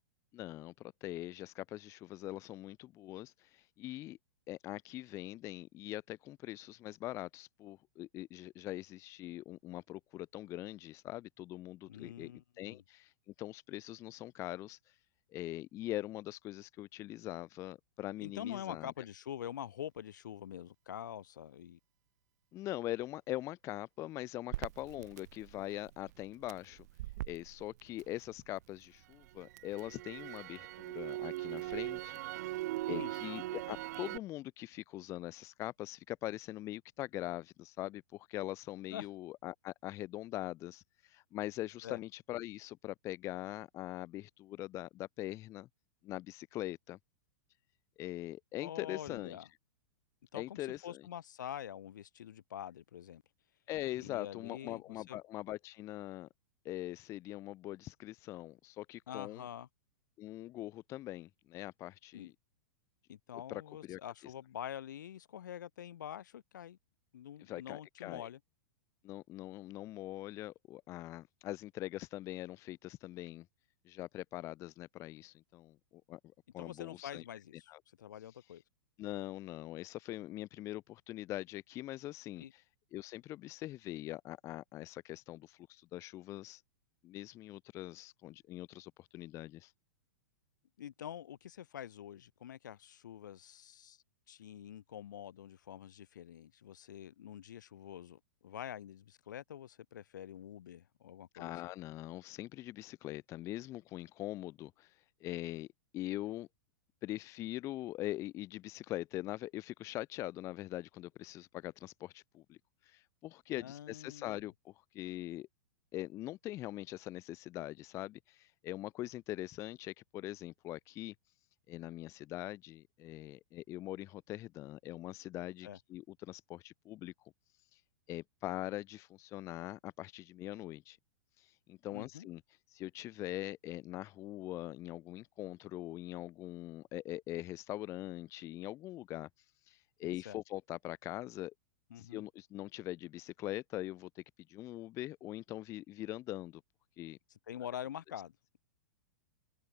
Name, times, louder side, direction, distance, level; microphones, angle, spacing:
voice 1, 0.3-4.2 4.5-12.3 12.6-13.1 13.4-15.0 15.3-18.9 22.5-26.9 27.3-32.2 32.5-45.7 46.0-47.0 48.0-49.4 50.3-51.1 53.7-56.3 56.6-59.5 60.2-62.3 63.5-64.3 67.4-68.3 69.0-73.5 73.8-76.2 76.5-77.2 77.7-77.8 79.0-82.6 82.9-86.6 87.0-89.7 101.3-105.7 105.9-106.5 107.0-115.5 115.9-121.1 121.7-127.3 127.7-127.8 128.1-131.0 131.4-132.4 132.7-141.5 142.0-146.6 147.0-147.2, left 15 dB, 30° left, 0.3 m, -43 dB
voice 2, 11.9-12.8 18.2-21.8 32.9-33.1 38.9-39.1 41.8-42.0 48.6-49.5 50.3-53.2 54.0-55.2 59.1-59.7 62.1-62.3 63.1-66.8 67.1-68.4 76.6-77.7 78.0-78.6 82.4-82.5 90.8-101.5 113.5-114.4 125.6-125.8 131.9-132.3 140.0-140.4 141.9-142.2 147.5-148.6, left 10 dB, 75° left, 1.8 m, -46 dB
Crackle, 24.5-28.6 29.0-34.2, right 16 dB, 60° right, 0.4 m, -41 dB
hypercardioid pair, 115°, 10 cm